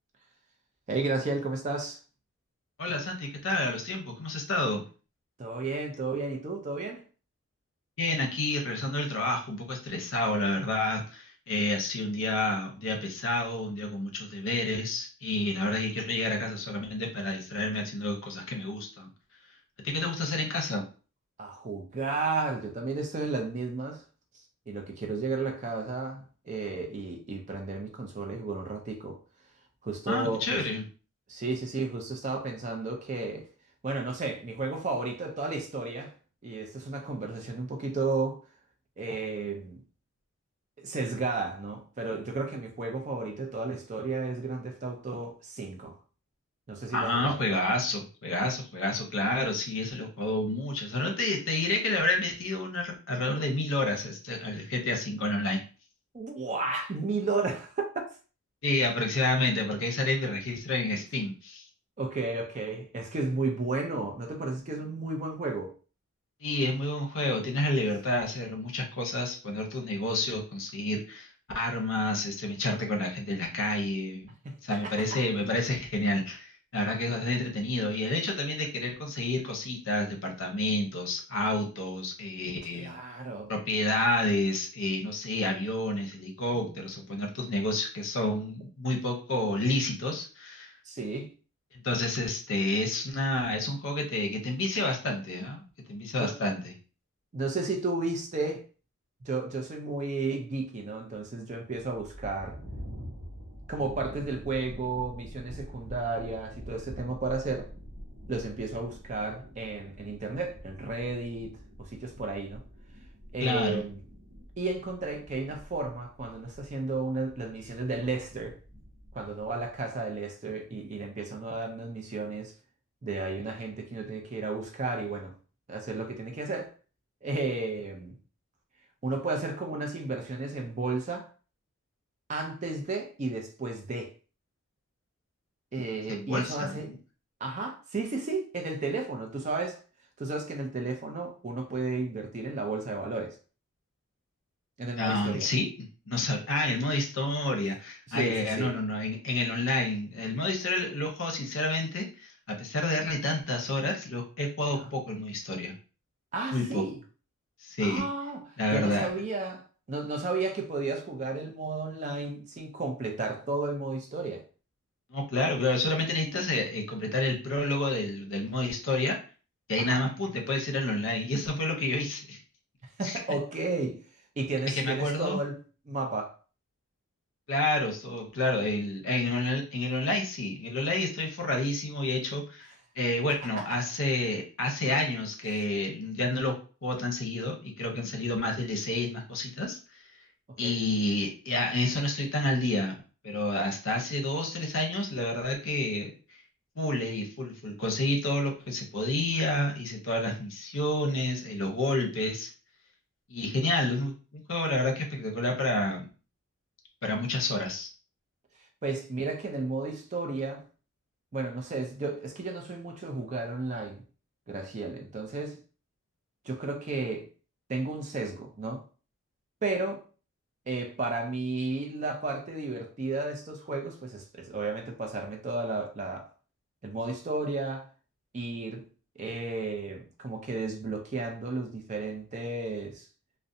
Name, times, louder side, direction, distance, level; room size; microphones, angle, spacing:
voice 1, 0.9-2.0 5.4-7.0 21.4-24.0 24.7-29.2 29.8-30.6 31.3-33.5 33.8-36.1 36.4-38.4 39.0-39.8 40.8-46.0 46.7-47.4 56.1-58.2 62.0-65.7 74.4-75.2 82.7-83.5 86.5-86.8 87.1-87.2 90.8-91.3 96.2-96.4 97.3-98.6 99.3-102.6 103.7-107.7 108.3-112.6 113.3-114.0 114.6-118.6 119.1-122.5 123.0-125.3 125.7-126.7 127.2-128.2 129.0-131.3 132.3-134.1 135.7-136.9 137.4-139.8 140.2-143.4 144.8-145.5 148.1-148.8 154.8-154.9 156.3-157.0 157.8-158.4 158.7-164.4 169.8-170.0 173.0-174.0 174.4-175.6 175.9-176.4 183.6-183.8 190.6-190.8 208.8-210.6 211.3-214.0 214.5-215.6 216.5-217.3 217.7-218.8 219.6-220.0 220.7-226.3 226.8-227.9 228.3-228.9 229.2-233.1, right 3 dB, 35° right, 0.4 m, -33 dB
voice 2, 2.8-4.8 8.0-19.1 19.8-20.8 30.1-30.8 46.9-55.6 58.6-61.6 66.4-71.3 71.5-74.3 74.6-82.9 83.5-90.7 91.8-96.7 113.4-113.8 136.1-136.8 145.0-145.7 146.1-155.7 156.5-156.8 157.6-158.0 158.6-159.1 165.1-169.2 169.7-172.4 173.0-173.2 174.7-175.4 177.5-186.5 186.8-189.8 190.6-193.0 193.2-196.1 196.8-202.5 203.3-206.1 207.0-207.9, left 2 dB, 65° left, 0.6 m, -29 dB
sound 1, 101.8-119.8, equal, 85° right, 0.8 m, -46 dB
2.6 x 2.1 x 2.5 m
head